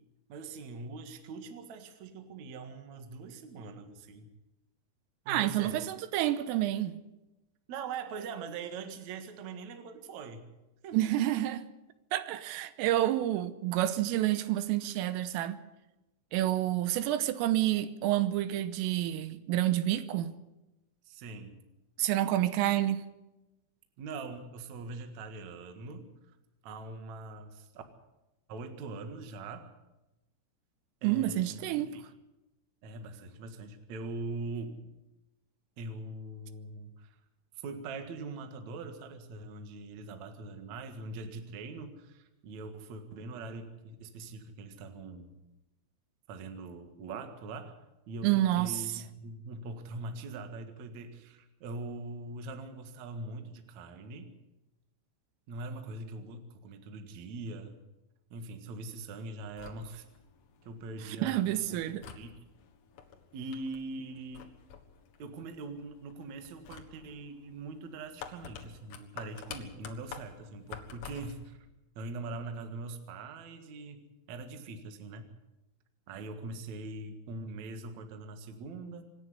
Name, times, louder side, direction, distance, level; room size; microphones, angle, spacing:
voice 1, 0.3-4.3 5.2-5.8 7.7-10.4 10.8-11.0 21.0-21.6 24.0-26.1 26.6-27.8 28.5-29.7 31.0-32.0 32.8-34.9 35.8-37.2 37.6-45.4 46.3-47.8 48.1-54.3 55.5-57.8 58.3-60.1 60.6-62.5 63.3-64.6 65.2-71.7 72.0-75.3 76.1-79.0, right 3 dB, 60° right, 2.0 m, -42 dB
voice 2, 5.3-7.0 10.9-11.6 12.1-15.6 16.3-20.3 22.0-23.0 31.0-31.9 48.2-48.8 61.2-62.0, right 13 dB, 85° right, 3.5 m, -29 dB
sound 1, 59.4-71.5, left 7 dB, 65° left, 2.2 m, -50 dB
26.0 x 10.5 x 9.8 m
omnidirectional pair, 5.8 m